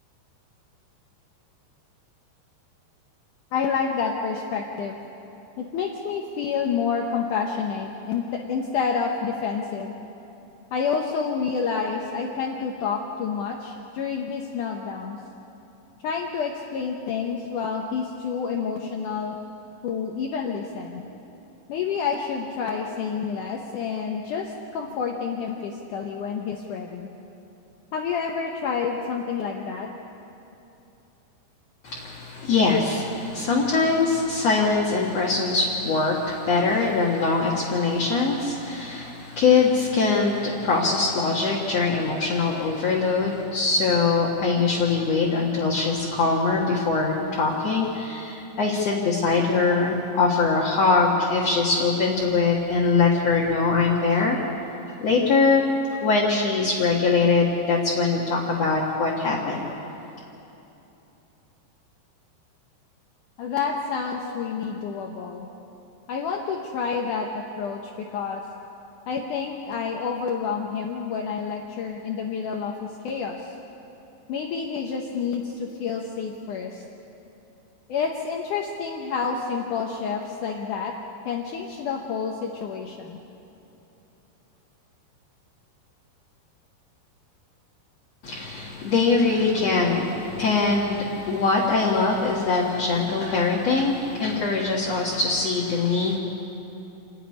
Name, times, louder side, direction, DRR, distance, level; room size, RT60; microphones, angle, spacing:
voice 1, 3.5-5.0 5.6-9.9 10.7-15.2 16.0-19.4 19.8-21.0 21.7-27.1 27.9-29.9 63.4-65.5 66.1-68.4 69.1-73.5 74.3-76.8 77.9-80.9 81.2-83.2, left 6 dB, 85° left, 1 dB, 1.8 m, -29 dB
voice 2, 31.8-54.4 55.0-55.7 56.0-59.6 88.2-96.2, left 4 dB, 60° left, -3 dB, 1.8 m, -22 dB
28.0 x 10.0 x 9.8 m, 2.9 s
omnidirectional pair, 5.1 m